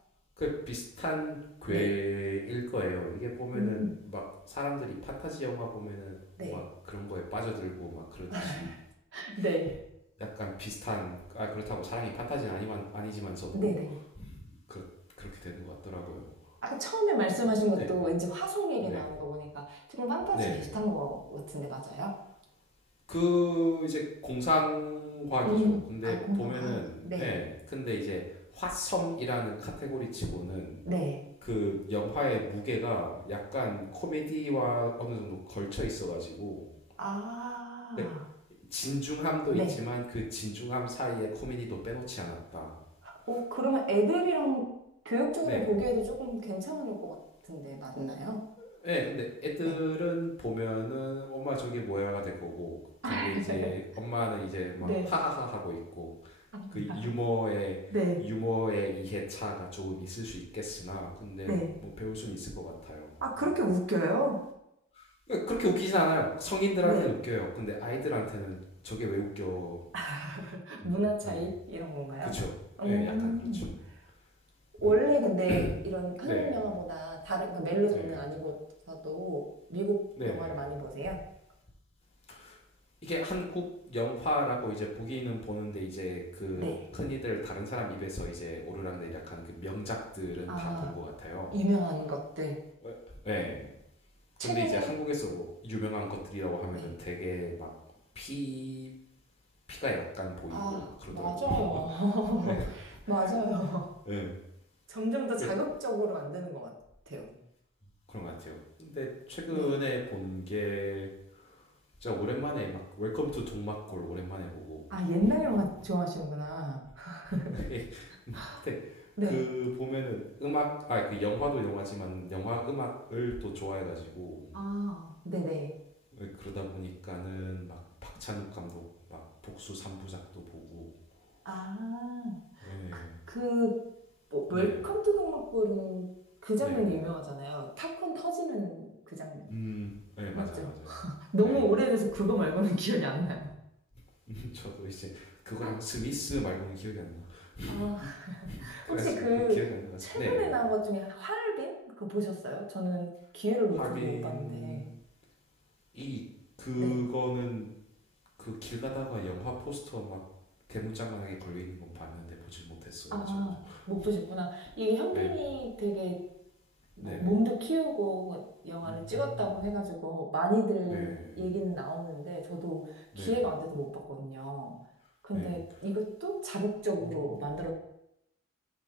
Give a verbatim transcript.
그 비슷한 괴일 거예요. 이게 보면은 음. 막 사람들이 판타지 영화 보면은 네. 막 그런 거에 빠져들고 막 그러듯이 네. 약간 비슷한 아 그렇다고 사랑이 판타지는 아니만 아니지만서도 네네. 그 그렇게 되는 것 같더라고요. 아까 처음에 말씀하신 것도 네. 왠지 화성 얘기 네. 나온 거 보니까 지금 판타지 네. 비슷한 거 같은데 맞아요? 그 이제 공상과학이죠. 음. 근데 아, 보면은 네. 네. 근데 이제 화성이라는 카테고리 치고는 네. 그 영화의 무게가 약간 코미디와 어느 정도 걸쳐 있어가지고 아 네, 진중함도 네. 있지만 그 진중함 사이에 코미디도 빼놓지 않았다. 어 그러면 애들이랑 교육적으로 네. 보기에도 조금 괜찮을 것 같은데 맞나요? 네, 근데 애들은 네. 보면은 엄마 저게 뭐야가 될 거고 근데 이제 네. 엄마는 이제 막 네. 하하하 하고 있고 그 유머의 네. 유머의 이해차가 조금 있을 수 있겠으나 근데 네. 뭐 배울 수는 있을 것 같아요. 아 그렇게 웃겨요? 그렇게 웃기진 않아요. 성인들한테는 네. 웃겨요. 근데 아이들한테는 저게 왜 웃겨? 문화 차이 이런 건가요? 그렇죠. 네, 음. 약간 그렇죠. 원래 근데 이런 한국 네. 영화보다 다른 그 멜로 장르 네. 아니고서도 미국 네. 영화를 많이 보세요? 이게 한국 영화라고 이제 보기는 보는데 이제 그 네. 흔히들 다른 사람 입에서 이제 오르락내리락하는 그 명작들은 아, 다 본 것 같아요. 유명한 것들. 네. 근데 이제 한국에서 뭐 유명한 것들이라고 하면은 되게 막 피 피가 약간 보이고 아, 그러더라고요. 맞아요. 네. 맞아요. 네. 점점 더 자극적으로 만드는 것 같아요. 그런 것 같아요. 근데 최근에 네. 본 게 진짜 오랜만에 막 웰컴 투 동막골 오랜만에 보고 아 옛날 영화 좋아하시는구나. 네. 네. 그 보면은 음악 아 그 영화도 영화지만 영화 음악을 또 좋아해가지고 아 네네. 그러다 보니까는 막 박찬욱 감독 막 복수 삼부작도 보고 아 네. 그 뭐 웰컴 투 동막골은 그 장면이 네. 유명하잖아요. 팝콘 터지는 그 장면. 음, 네 맞죠. 맞아요. 너무 네. 오래돼서 그거 말고는 기억이 안 나요. 저도 이제 그거랑 아? 스미스 말고는 기억이 안 나. 아, 혹시 그 최근에 네. 나온 것 중에 하얼빈 그거 보셨어요? 저는 기회를 못 봤는데. 이 그거는 네. 그 길 가다가 영화 포스터 막 대문짝만하게 걸려 있는 건 봤는데 보지 못했어요. 아, 못 보셨구나. 이게 현빈이 네. 되게 네. 몸도 키우고 영화를 찍었다고 해가지고 많이들 네. 얘기는 나오는데 저도 기회가 네. 안 돼서 못 봤거든요. 근데 네. 이것도 자극적으로 만들어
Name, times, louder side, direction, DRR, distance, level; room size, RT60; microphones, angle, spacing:
voice 1, 0.4-8.7 9.4-9.5 10.2-13.7 14.2-14.4 14.7-14.8 15.2-16.3 17.7-17.9 18.8-19.0 20.3-20.7 23.1-28.2 28.5-30.8 31.4-36.7 38.0-38.1 38.7-42.8 45.4-45.7 48.6-52.8 53.0-56.4 56.7-57.8 58.2-61.5 61.8-63.5 65.3-68.6 68.8-69.8 70.8-71.0 71.3-71.5 72.2-72.5 72.8-73.8 75.5-75.8 76.2-76.6 77.9-78.2 80.2-80.6 82.3-82.6 83.0-86.6 86.9-91.6 92.8-92.9 93.2-93.7 94.4-97.7 98.1-98.9 99.7-101.6 102.3-102.7 103.2-103.4 104.0-104.4 105.4-105.5 108.1-111.1 112.0-115.1 117.5-124.6 126.1-128.8 129.1-130.9 132.6-133.2 134.5-134.8 136.6-136.9 139.5-141.0 141.4-141.6 144.3-148.1 148.5-149.1 149.5-150.6 153.8-154.9 155.9-156.2 156.6-157.7 158.4-160.2 160.7-163.4 163.6-163.9 165.1-165.3 167.0-167.3 168.8-169.5 170.9-171.4 173.1-173.4 175.3-175.6 177.2-177.3, equal, 30° left, 0 dB, 1.2 m, -35 dB
voice 2, 3.5-4.0 6.4-6.6 8.3-8.8 9.1-9.8 13.5-14.0 16.6-22.1 25.4-26.8 27.0-27.3 30.8-31.2 37.0-38.2 39.5-39.7 43.0-44.7 45.0-47.2 47.5-48.5 49.6-49.7 53.0-53.6 54.8-55.1 56.5-57.1 57.9-58.3 61.5-61.7 63.2-64.4 66.8-67.1 69.9-72.3 72.8-73.6 74.8-78.6 78.9-79.4 79.7-81.2 86.5-86.7 90.5-90.9 91.5-92.6 94.4-94.9 96.7-96.9 100.5-102.6 103.1-103.9 104.9-106.7 107.1-107.4 109.5-109.7 114.9-117.6 118.3-118.6 119.2-119.4 124.5-125.7 131.4-133.8 134.3-136.1 136.4-139.4 140.3-143.5 145.6-145.8 147.7-149.6 150.0-154.8 156.8-157.0 163.1-163.6 163.9-166.2 167.0-174.8 175.2-177.7, right 1 dB, 65° right, 1 dB, 1.0 m, -31 dB
5.9 x 3.3 x 5.0 m, 0.80 s
head